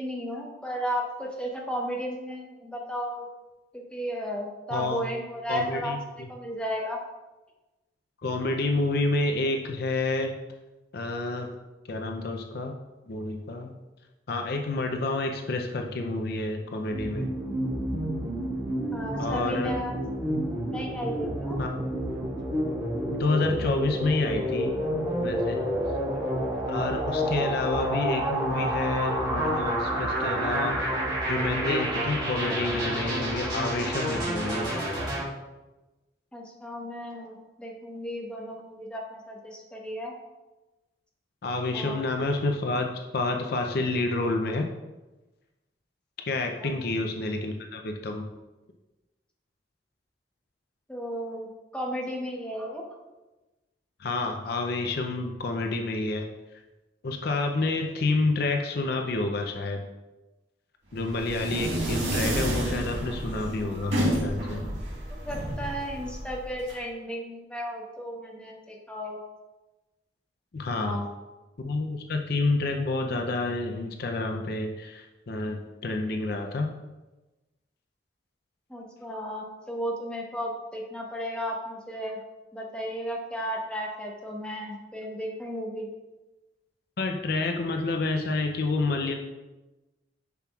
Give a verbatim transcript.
नहीं हूँ, पर आप कुछ ऐसा कॉमेडी में बताओ, क्योंकि अ, इतना हाँ, बोरिंग हो रहा है, थोड़ा कॉमेडी हंसने को मिल जाएगा। कॉमेडी मूवी में एक है, अ, क्या नाम था उसका, मूवी का। हाँ, एक मडगांव एक्सप्रेस करके मूवी है कॉमेडी में। हाँ, और सभी नया नई आई है क्या? हाँ, दो हज़ार चौबीस में ही आई थी वैसे। और उसके अलावा भी एक मूवी है मडगांव एक्सप्रेस के अलावा, जो मैं देखी थी कॉमेडी में, नई मूवी आवेशम एक मूवी है। अच्छा, मैं देखूंगी दोनों मूवीज आपने सजेस्ट करी है। आवेशम और नाम है, उसमें फहद फहद फासिल लीड रोल में है। क्या एक्टिंग की है उसने, लेकिन गजब एकदम। तो कॉमेडी में ही है ये? हाँ, आवेशम कॉमेडी में ही है। उसका आपने थीम ट्रैक सुना भी होगा शायद। जो मलयाली एक थीम ट्रैक है, वो शायद आपने सुना भी होगा मेरे ख्याल से। हो सकता है इंस्टा पे ट्रेंडिंग में हो तो मैंने देखा हो। हाँ, हाँ। वो उसका थीम ट्रैक बहुत ज्यादा इंस्टाग्राम पे ट्रेंडिंग रहा था। अच्छा, तो वो तो मेरे को अब देखना पड़ेगा, आप मुझे बताइएगा क्या ट्रैक है तो मैं फिर देखूं मूवी। ट्रैक मतलब ऐसा है कि वो मलयाली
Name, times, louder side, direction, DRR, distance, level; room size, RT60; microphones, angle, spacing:
voice 1, 0.0-3.3 3.7-6.0 6.3-7.0 18.9-19.9 20.7-21.6 26.1-26.2 36.3-40.1 41.7-42.1 46.6-46.7 50.9-52.8 65.3-69.2 70.7-71.1 78.7-82.2 82.5-85.9, equal, 5° left, -1 dB, 1.0 m, -34 dB
voice 2, 5.5-6.0 8.2-10.3 10.9-11.5 11.9-12.7 13.1-13.7 14.3-17.3 19.2-19.8 20.3-20.4 21.6-21.8 23.1-24.7 25.1-25.6 26.7-30.9 31.3-34.8 41.4-44.7 46.3-48.3 54.0-56.3 57.0-59.8 60.9-64.6 70.5-71.0 71.6-76.7 87.0-89.1, left 2 dB, 60° left, 4 dB, 0.5 m, -29 dB
sound 1, 16.9-35.2, equal, 25° right, 2.0 m, -29 dB
sound 2, 61.0-66.8, right 1 dB, 80° right, 1.7 m, -30 dB
7.0 x 5.9 x 2.4 m, 1.1 s
head